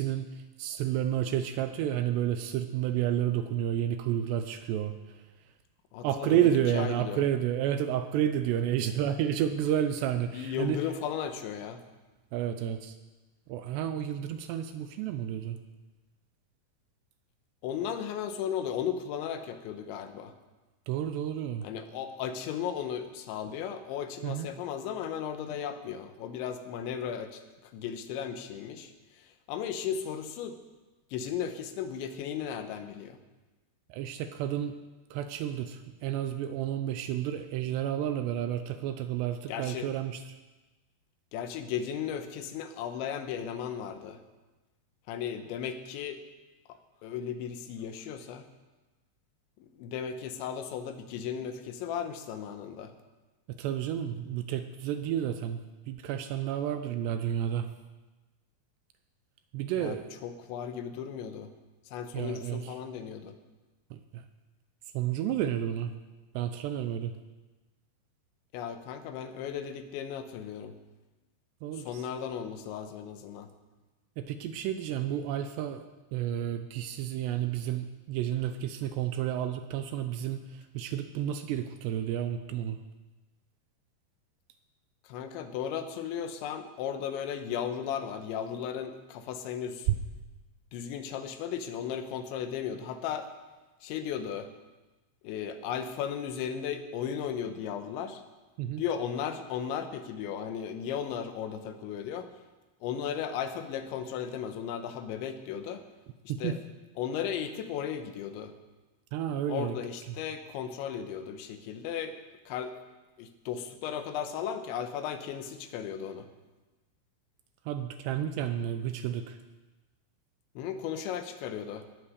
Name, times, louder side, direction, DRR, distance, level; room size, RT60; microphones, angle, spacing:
voice 1, 0.0-4.9 6.0-10.8 12.3-13.0 13.5-15.6 20.9-21.7 24.2-24.5 33.9-34.7 35.1-40.2 53.6-55.6 55.9-57.7 59.5-60.1 62.1-62.7 63.9-64.2 64.9-65.9 66.3-67.2 71.6-72.0 74.2-75.9 76.1-82.8 98.6-98.8 106.3-106.5 109.1-109.8 110.1-110.2 117.7-119.4, right 10 dB, 80° right, 8 dB, 2.6 m, -31 dB
voice 2, 5.9-7.2 10.3-11.8 17.6-20.3 21.6-30.6 31.1-33.2 39.5-39.9 41.3-44.2 45.1-46.2 46.7-48.5 49.6-52.9 59.8-61.5 61.9-63.4 68.5-70.8 71.8-73.5 85.0-89.9 90.7-93.3 93.8-94.5 95.2-98.2 98.8-102.3 102.8-105.8 106.4-106.6 107.0-108.5 109.5-112.2 112.5-112.8 113.2-116.3 120.6-121.8, left 8 dB, 85° left, 8 dB, 3.2 m, -35 dB
18.5 x 8.1 x 6.6 m, 1.2 s
omnidirectional pair, 5.3 m